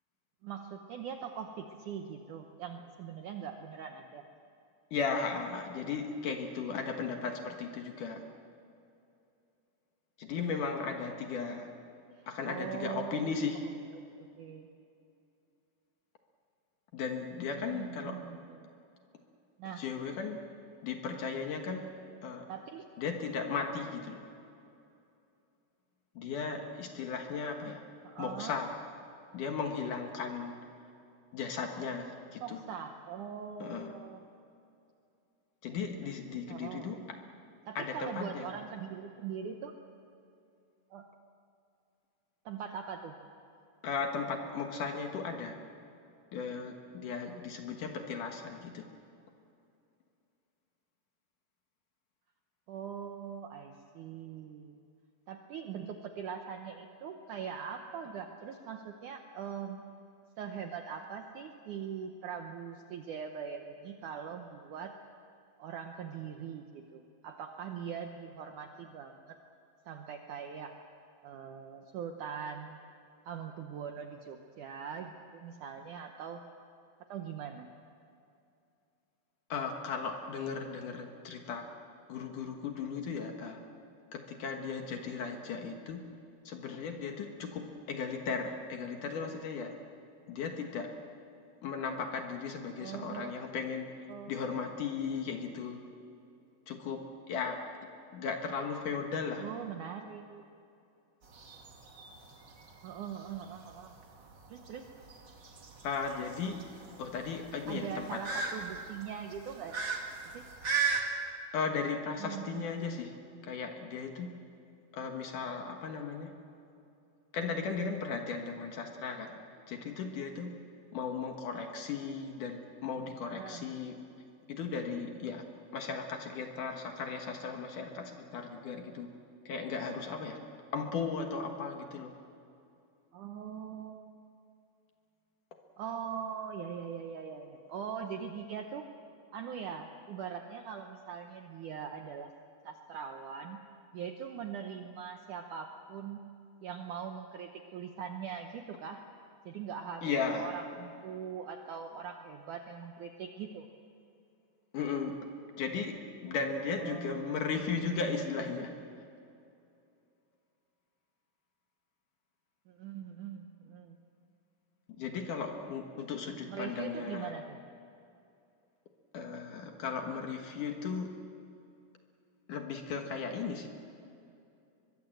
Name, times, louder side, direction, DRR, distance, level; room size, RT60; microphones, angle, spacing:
voice 1, 0.4-4.2 12.2-14.7 17.7-18.7 19.6-19.8 22.5-22.9 28.0-28.6 32.4-34.3 36.5-37.0 37.7-39.7 40.9-41.1 42.5-43.2 52.7-54.8 55.3-59.8 60.4-65.0 65.6-69.4 69.9-70.7 71.2-72.8 73.3-76.4 77.1-77.7 92.8-93.3 94.1-94.7 99.4-100.4 102.8-104.0 104.5-104.9 107.7-109.8 110.2-110.4 112.2-112.7 123.2-123.7 133.1-134.3 135.8-138.9 139.3-142.3 142.6-143.6 143.9-146.3 146.6-149.1 149.5-153.7 156.7-157.4 158.5-159.0 162.7-164.0 166.5-167.6, right 7 dB, 75° right, 5 dB, 1.9 m, -42 dB
voice 2, 4.9-8.2 10.2-11.7 12.3-13.7 16.9-18.2 19.8-20.4 20.8-21.9 22.2-22.4 23.0-24.2 26.2-27.8 28.2-28.7 29.3-30.6 31.3-32.6 33.6-33.9 35.6-37.0 37.8-38.5 43.8-45.6 46.3-48.9 79.5-81.7 82.1-83.6 84.1-86.0 86.5-89.7 90.3-90.9 91.6-93.9 94.3-95.8 96.7-97.6 98.1-99.4 105.8-106.6 107.0-108.2 111.5-113.1 113.4-114.3 114.9-116.3 117.3-119.4 119.7-120.5 120.9-124.0 124.5-125.4 125.7-129.1 129.5-130.4 130.7-132.1 150.0-150.5 154.7-155.2 155.6-156.0 156.2-158.7 165.0-167.3 169.1-171.1 172.5-173.7, left 5 dB, 60° left, 4 dB, 2.5 m, -36 dB
sound 1, 101.2-111.0, right 5 dB, 35° right, 2.0 m, -37 dB
22.5 x 22.5 x 7.8 m, 2.7 s
omnidirectional pair, 4.8 m